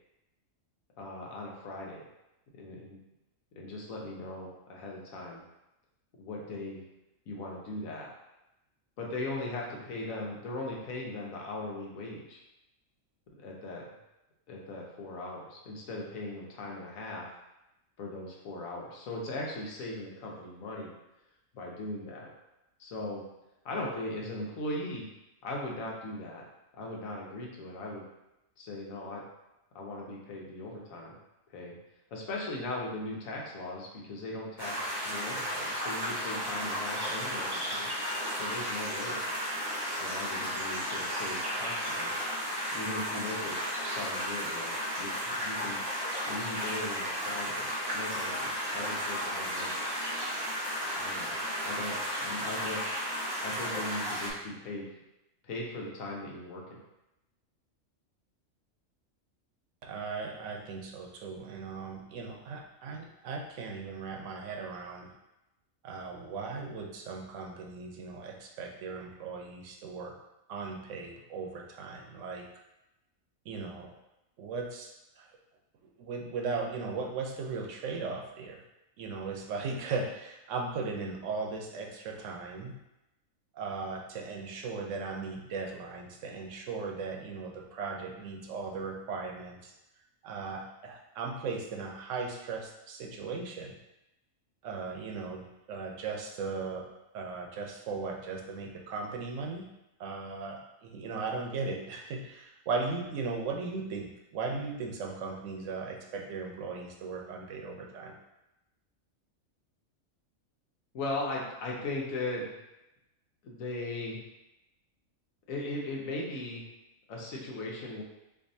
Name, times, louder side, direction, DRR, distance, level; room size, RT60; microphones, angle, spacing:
voice 1, 1.0-2.0 2.5-3.0 3.6-5.4 6.2-6.8 7.3-8.1 9.0-12.4 13.4-13.8 14.5-17.3 18.0-20.9 21.5-22.3 22.8-23.2 23.6-25.1 25.4-26.4 26.8-28.0 28.6-29.2 29.7-31.1 31.5-31.8 32.1-37.9 38.3-39.2 40.0-42.1 42.7-45.8 46.3-47.7 47.9-49.7 50.9-51.4 51.6-52.9 53.4-54.9 55.4-56.8 110.9-112.6 113.4-114.2 115.5-116.7 117.1-118.0, left 2 dB, 80° left, -2 dB, 1.2 m, -38 dB
sound 1, 34.6-54.3, equal, 30° right, 0.4 m, -34 dB
voice 2, 59.9-65.1 65.8-70.1 70.5-72.5 73.4-73.9 74.4-75.3 75.8-78.6 79.0-82.8 83.5-89.7 90.2-93.8 94.6-96.9 97.1-99.7 100.0-108.2, right 4 dB, 70° right, 1 dB, 0.9 m, -37 dB
4.5 x 2.6 x 2.6 m, 0.93 s
omnidirectional pair, 1.4 m